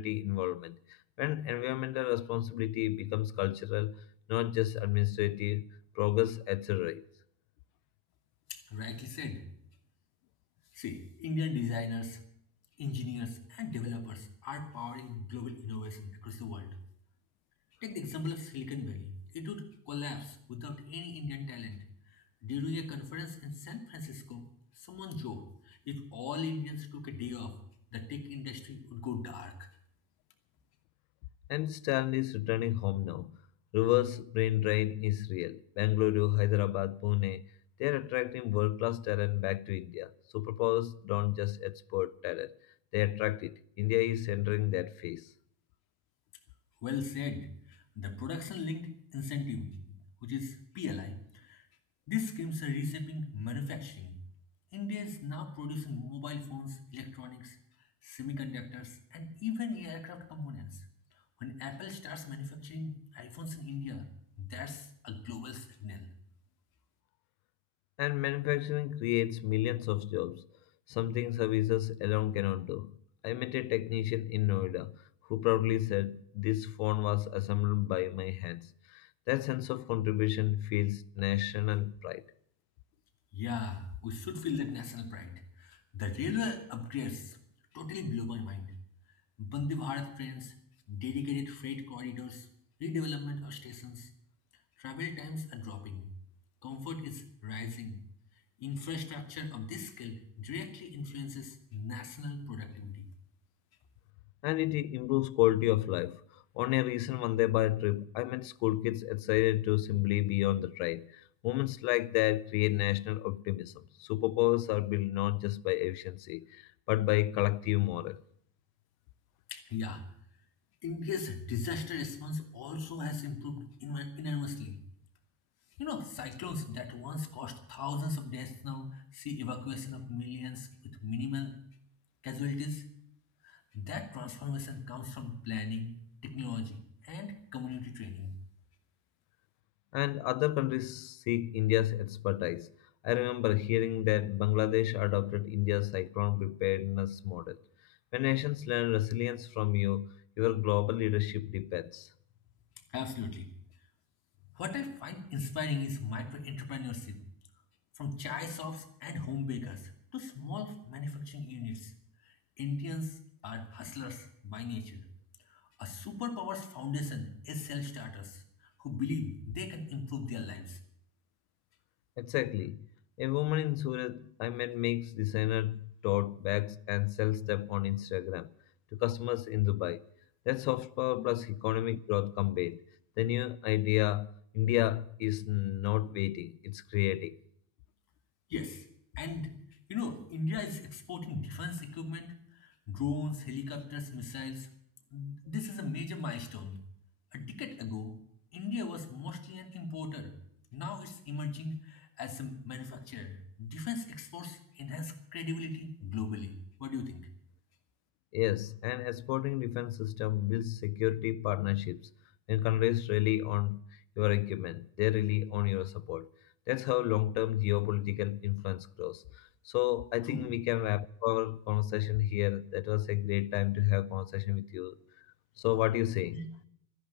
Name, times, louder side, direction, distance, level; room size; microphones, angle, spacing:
voice 1, 0.0-5.7 6.0-7.0 31.5-33.4 33.7-37.4 37.8-42.5 42.9-45.3 68.0-70.5 70.9-73.0 73.2-75.0 75.3-82.3 104.4-118.2 139.9-142.7 143.0-147.6 148.1-152.1 172.2-172.8 173.2-178.5 178.9-180.0 180.5-182.8 183.2-187.4 208.3-212.1 212.5-213.8 214.2-216.3 216.7-225.0 225.6-226.4, left 17 dB, 85° left, 0.7 m, -30 dB
voice 2, 8.5-9.4 10.7-12.2 12.8-16.8 17.8-21.8 22.1-24.5 24.7-27.6 27.9-29.7 46.8-50.0 50.2-51.7 52.1-54.2 54.7-57.6 58.0-60.9 61.4-64.0 64.4-66.1 83.3-87.4 87.7-88.7 89.4-90.5 90.9-92.5 92.8-94.1 94.8-96.1 96.6-98.0 98.6-103.0 119.5-120.0 120.8-124.8 125.8-131.5 132.2-132.9 133.4-136.0 136.2-138.3 152.9-153.5 154.6-157.2 158.0-161.9 162.2-165.0 165.5-170.8 181.2-181.3 188.5-188.9 189.2-189.5 189.9-194.7 195.1-196.8 197.3-198.2 198.5-200.3 200.7-206.5 206.8-207.2 220.2-220.5 226.3-226.4, left 5 dB, 50° left, 2.7 m, -38 dB
13.5 x 11.0 x 8.6 m
cardioid pair, 110°, 46 cm